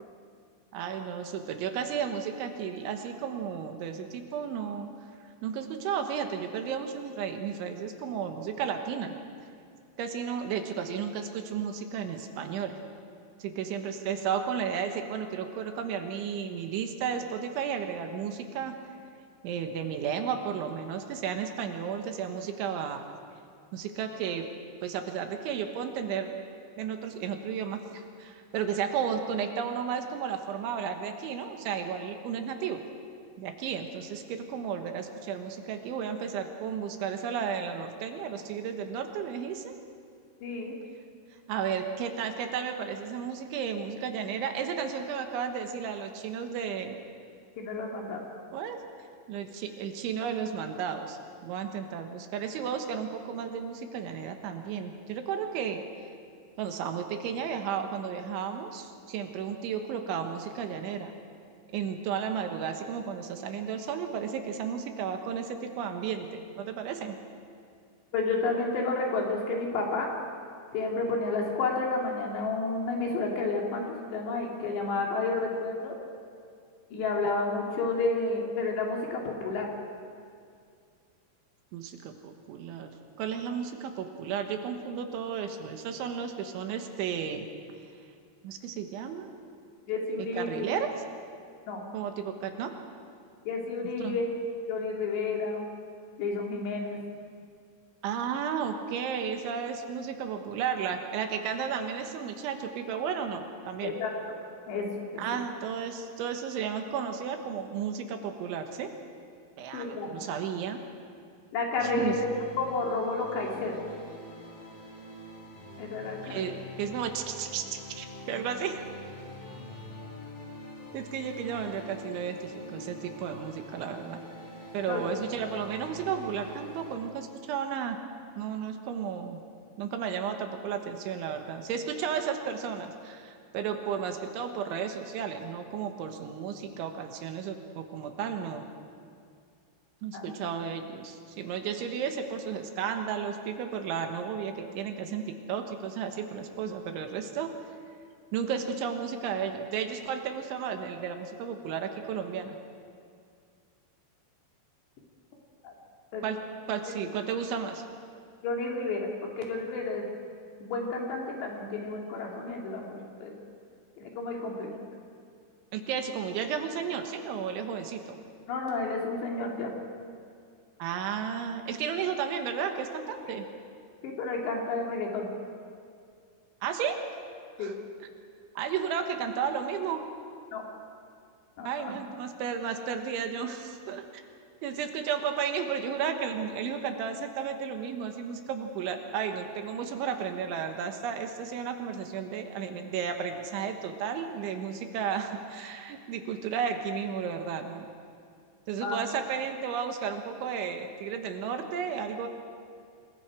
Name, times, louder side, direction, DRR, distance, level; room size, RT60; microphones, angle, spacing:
voice 1, 0.7-4.9 5.4-9.1 10.0-12.8 13.4-18.8 19.4-23.0 23.7-24.5 24.8-26.3 26.8-32.8 33.4-39.7 41.5-47.0 48.5-48.8 49.3-55.8 56.6-61.1 61.7-67.2 81.7-82.9 83.2-87.5 88.4-89.4 90.2-90.9 91.9-92.7 94.0-94.2 98.0-103.9 105.2-108.9 109.6-110.8 111.8-112.2 116.2-118.8 120.9-124.2 124.7-128.0 128.4-129.4 129.8-138.7 140.0-147.5 148.3-152.6 156.2-156.4 156.7-157.8 165.7-168.2 170.8-173.5 176.6-177.0 177.6-177.7 178.6-180.1 181.6-184.2 184.6-197.9 198.7-202.3, right 7 dB, 80° right, 5 dB, 3.5 m, -33 dB
voice 2, 40.4-40.8 47.6-48.2 68.1-70.1 70.7-76.0 76.9-79.7 89.9-90.7 91.7-91.8 93.5-94.3 94.7-95.7 96.2-97.0 103.8-104.1 104.7-105.4 109.7-110.2 111.5-112.3 112.6-113.8 115.8-116.5 124.9-125.0 140.1-140.3 155.6-155.7 156.1-156.2 158.4-160.1 160.6-162.9 163.2-163.3 164.0-164.8 168.5-169.7 173.2-173.3 174.0-175.3 177.6-177.7 180.5-180.6 181.6-181.9 198.8-199.0, left 3 dB, 65° left, 0 dB, 4.4 m, -31 dB
sound 1, 111.7-127.1, left 1 dB, 50° left, 5.0 m, -45 dB
27.5 x 20.5 x 5.0 m, 2.3 s
omnidirectional pair, 5.6 m